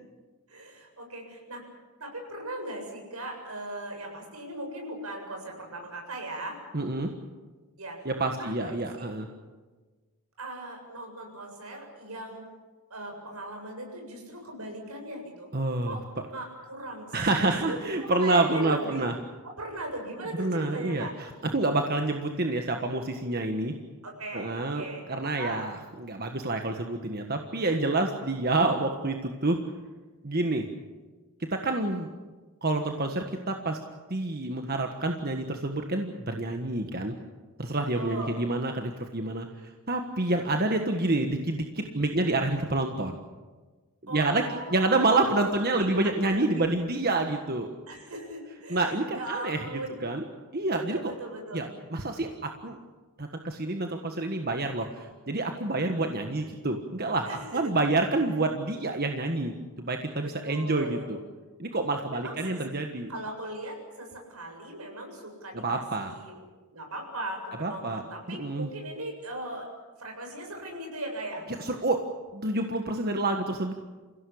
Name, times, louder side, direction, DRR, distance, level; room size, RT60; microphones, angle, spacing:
voice 1, 0.5-1.6 2.0-6.6 7.8-9.1 10.4-12.4 12.9-15.5 15.8-16.0 16.3-19.0 19.4-21.1 24.0-25.7 37.9-38.5 44.1-45.0 45.4-46.7 47.9-49.9 50.7-51.7 57.2-57.7 60.2-61.1 62.1-62.6 63.1-66.4 66.7-69.7 70.0-71.5, right 1 dB, 80° right, 2 dB, 7.5 m, -38 dB
voice 2, 6.7-7.1 8.0-9.3 15.5-16.0 17.1-19.1 20.4-23.7 24.3-29.6 30.2-30.7 31.5-32.1 32.6-33.8 34.1-37.1 37.6-39.5 39.9-43.2 44.1-44.4 44.7-47.7 48.7-50.2 50.5-51.0 51.5-52.8 53.2-59.5 59.8-61.2 61.6-63.1 65.5-66.1 67.6-68.0 68.3-68.7 71.6-72.0 72.3-73.7, right 2 dB, 45° right, 4 dB, 1.5 m, -28 dB
28.0 x 16.5 x 8.6 m, 1.3 s
head